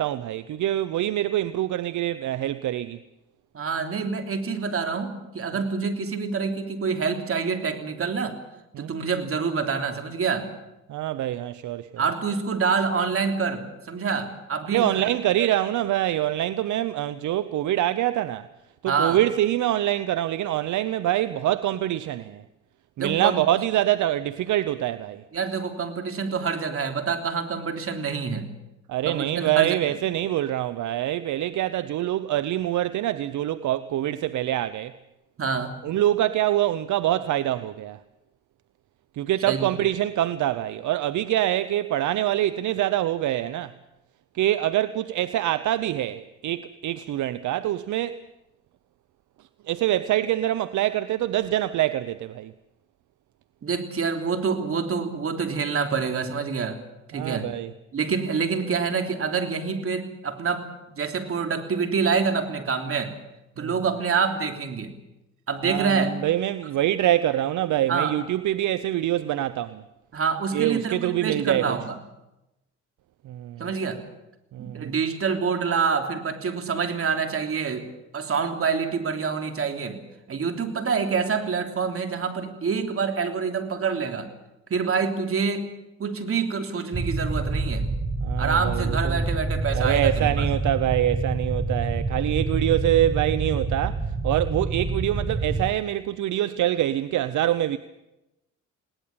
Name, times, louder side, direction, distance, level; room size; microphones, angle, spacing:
voice 1, 0.0-3.0 8.7-8.9 10.9-12.0 14.7-18.5 18.8-22.4 23.0-25.2 28.9-34.9 35.8-38.0 39.1-43.7 44.3-48.2 49.6-52.5 57.1-57.7 63.6-63.7 65.6-69.8 70.5-71.7 73.2-73.7 74.5-74.9 88.2-89.2 89.7-97.8, right 13 dB, 75° right, 0.8 m, -25 dB
voice 2, 3.5-8.4 8.8-10.5 12.0-15.0 15.4-15.5 18.9-19.2 23.0-23.4 25.3-28.5 29.0-29.7 35.4-35.8 39.5-39.7 53.6-56.8 57.1-57.5 57.9-63.1 63.6-64.9 65.5-66.1 67.9-68.1 70.1-71.9 73.6-74.0 74.6-77.9 78.1-84.3 84.7-85.7 86.0-87.8 88.4-90.5, right 5 dB, 45° right, 3.3 m, -26 dB
sound 1, 86.9-95.7, right 3 dB, 20° right, 1.6 m, -27 dB
21.0 x 18.0 x 8.7 m
cardioid pair, 90°, 30 cm